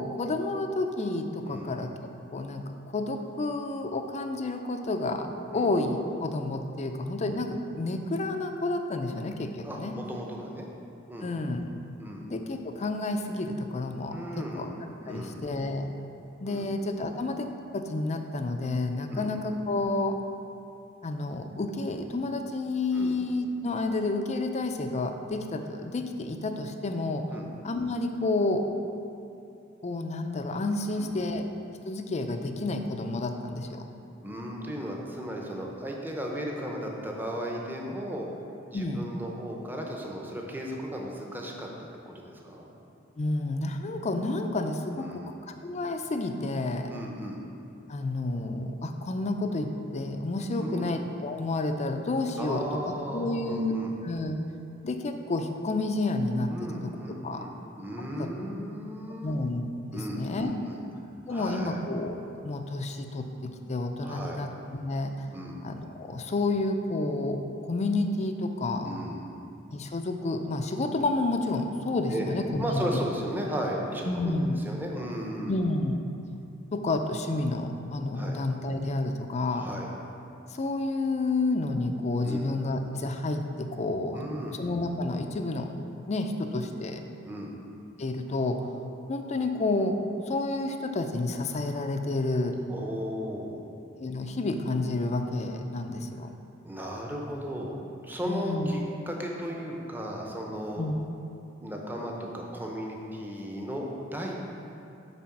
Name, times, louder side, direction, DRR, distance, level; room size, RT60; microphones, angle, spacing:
voice 1, 0.0-1.9 2.3-10.0 11.2-11.7 12.3-14.7 15.1-15.9 16.4-20.2 21.0-27.3 27.6-28.6 29.8-31.5 31.9-33.8 38.7-39.0 43.2-46.9 47.9-53.8 54.0-54.4 54.8-56.9 57.2-57.4 58.0-58.3 59.2-59.7 59.9-60.5 61.3-62.2 62.4-65.1 65.6-68.9 69.7-72.8 74.0-74.6 75.5-76.0 76.7-79.7 80.5-84.3 84.6-85.7 86.1-87.0 88.0-88.6 89.1-90.0 90.3-92.6 94.0-96.3 98.3-98.7 100.8-101.0, left 2 dB, 35° left, 6 dB, 0.4 m, -30 dB
voice 2, 1.4-1.8 5.5-5.7 9.6-10.7 11.1-11.3 12.0-12.2 14.1-14.7 15.0-15.4 16.4-16.7 19.1-19.3 22.9-23.2 27.3-27.5 30.8-31.3 34.2-38.3 38.7-42.6 45.0-45.3 46.9-47.4 50.6-50.9 52.4-53.9 56.5-57.5 57.8-59.4 59.9-60.8 61.3-61.8 64.0-64.5 65.3-65.6 68.8-69.4 72.1-75.6 78.1-78.4 79.5-79.9 82.2-82.5 84.1-84.6 87.2-87.5 92.7-93.7 96.6-97.8 98.0-100.8 101.6-103.8 104.1-104.3, equal, 10° right, -1 dB, 0.7 m, -35 dB
8.5 x 3.4 x 5.8 m, 2.6 s
head